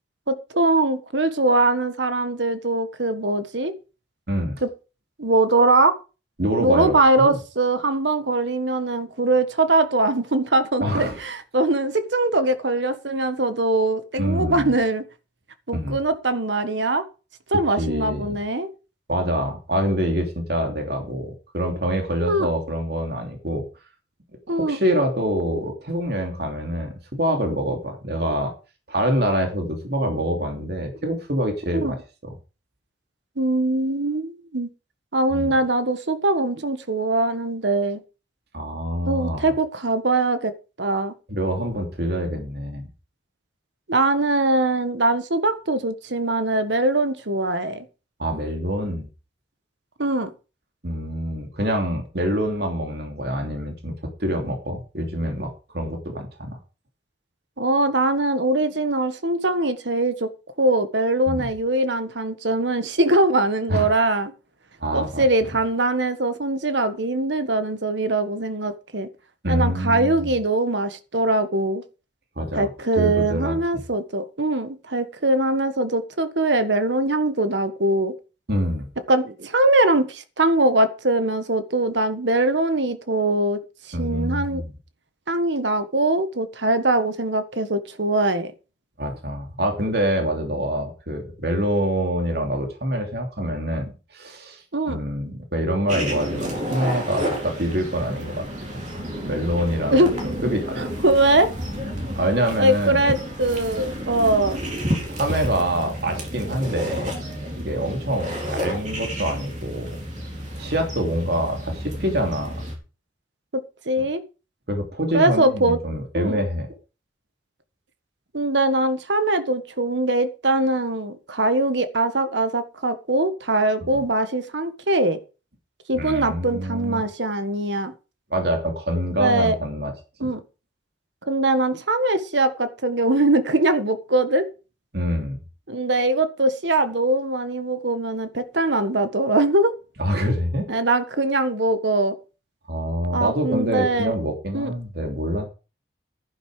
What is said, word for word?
보통 굴 좋아하는 사람들도 그 뭐지? 응. 그 뭐더라? 노로바이러스. 노로바이러스 한 번 걸리면은 굴을 쳐다도 안 본다던데 너는 식중독에 걸렸으면서도 음, 땡모반을 못 음, 끊었단 말이야? 진짜 맛있나 그치. 보네. 맞아. 아, 근데 이게 진짜 내가 뭐 그런 병에 응, 걸려서 그런 건 아니고, 응. 혹시라도 태국 여행 가면은 수박을 먹어봐. 내가 다른 나라에서도 수박을 먹어봤는데, 태국 수박이 제일 응. 맛있어. 음. 아, 근데 음. 나도 수박 엄청 좋아하는데, 어, 아, 태국 가봐야겠다. 료 한번 들려야겠네. 나는, 난 수박도 좋지만은 멜론 좋아해. 아, 멜론? 응. 음, 그냥 멜론만 먹는 거야? 아니면 좀 곁들여 먹어? 요즘엔 막 그런 것도 많잖아. 어, 나는 오리지널 순정이 제일 좋고, 음. 멜론의 유일한 단점은 씨가 많은 거라, 아, 껍질이 맞아. 단단해서 손질하기 힘들다는 점이라고 생각해. 근데 난 가육이 음, 너무 맛있더라고. 맞아. 부들부들하지. 달큰하면서도, 응, 달큰하면서도 특유의 멜론 향도 나고, 음, 약간 참외랑 비슷한 것 같으면서도 난 멜론이 더 진한 음, 향이 나고 더 달다고 생각해서 좋아해. 맞아. 아, 근데 맞아. 너가 그 멜론이랑 나도 참외를 생각하면은, 응, 음, 약간 이런 말이 좋아하지만 참외가 갖다 비빌 건 아닌 것 같아. 멜론이랑은 좀 급이 달라. 왜? 아, 아이, 왜냐면은 그래도, 어, 참외가 맛있긴 한데 이게 엄청 달 것도 아니고 씨앗도 뭔가 다 씹히잖아. 그치? 그래서 그래서 포지션이 보, 좀 응. 애매해. 근데 난 참외도 좋은 게 일단은 가육이 아삭아삭하고 달고 음, 맛이 상쾌해. 기분 나쁜 음, 단맛이 아니야. 맞아. 약간 건강한 네, 단맛이지. 음. 근데 난 참외 씨앗 같은 경우에는 그냥 먹거든? 음. 근데 이것도 씨앗 너무 많이 먹으면 배탈 난다더라. 아, 그래? 네, 난 그냥 먹어. 아, 아, 나도 근데 근데, 그냥 먹긴 음, 하는데 몰라.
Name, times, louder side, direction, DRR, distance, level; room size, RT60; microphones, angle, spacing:
voice 1, 0.3-3.7 4.6-4.7 5.2-5.9 6.6-15.0 15.7-17.0 17.5-18.7 22.3-22.5 24.5-24.8 31.8-31.9 33.4-34.7 35.1-38.0 39.0-40.5 40.8-41.1 43.9-47.8 50.0-50.3 57.6-60.3 60.6-64.3 64.9-69.1 69.5-71.8 72.5-78.1 79.1-83.6 84.0-84.6 85.3-88.5 94.7-95.0 99.9-100.1 100.8-101.5 102.6-104.6 113.5-114.2 115.1-115.8 116.1-116.4 118.3-125.2 125.9-127.9 129.2-129.6 130.2-130.4 131.2-134.5 135.7-139.8 140.7-142.1 143.1-144.1 144.5-144.7, right 2 dB, 80° right, 11 dB, 1.6 m, -21 dB
voice 2, 4.3-4.6 6.4-7.4 10.8-11.2 14.2-14.7 15.7-16.0 17.8-18.3 19.1-23.6 24.5-28.5 28.9-32.0 35.3-35.5 38.5-39.5 41.3-42.9 48.2-49.1 50.8-53.9 54.2-56.6 61.3-61.5 63.7-63.9 64.8-65.2 69.4-70.3 72.4-72.7 72.9-73.8 78.5-78.9 83.9-84.7 89.0-94.6 94.9-98.5 98.7-100.9 102.1-103.1 105.1-107.2 107.5-110.0 110.6-112.6 114.7-116.7 123.9-124.0 125.9-127.0 128.3-129.9 130.2-130.3 134.9-135.4 140.0-140.7 142.7-145.4, equal, 60° right, 4 dB, 3.0 m, -25 dB
sound 1, 95.9-112.8, equal, 40° right, 4.6 m, -31 dB
11.5 x 10.5 x 5.0 m, 0.32 s
head